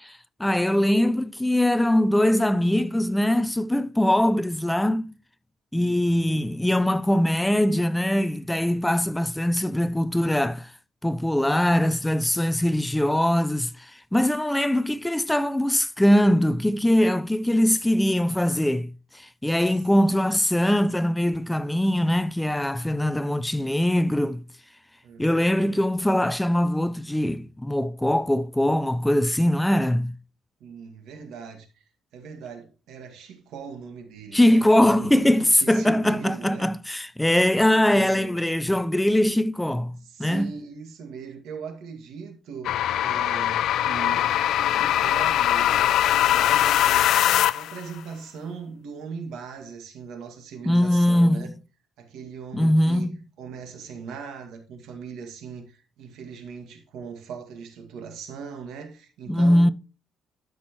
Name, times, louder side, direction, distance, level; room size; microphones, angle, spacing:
voice 1, 0.0-5.1 5.7-10.7 11.0-24.4 25.2-30.1 34.3-40.5 50.7-51.5 52.5-53.1 59.3-59.7, left 1 dB, 5° left, 0.3 m, -22 dB
voice 2, 5.8-6.5 25.0-25.8 30.6-31.8 32.1-36.7 37.9-38.3 40.0-47.1 47.5-51.5 52.0-53.1 53.4-59.7, right 6 dB, 85° right, 1.9 m, -40 dB
sound 1, 42.6-47.8, left 12 dB, 75° left, 0.4 m, -21 dB
12.5 x 6.0 x 3.0 m
cardioid pair, 130°, 0 cm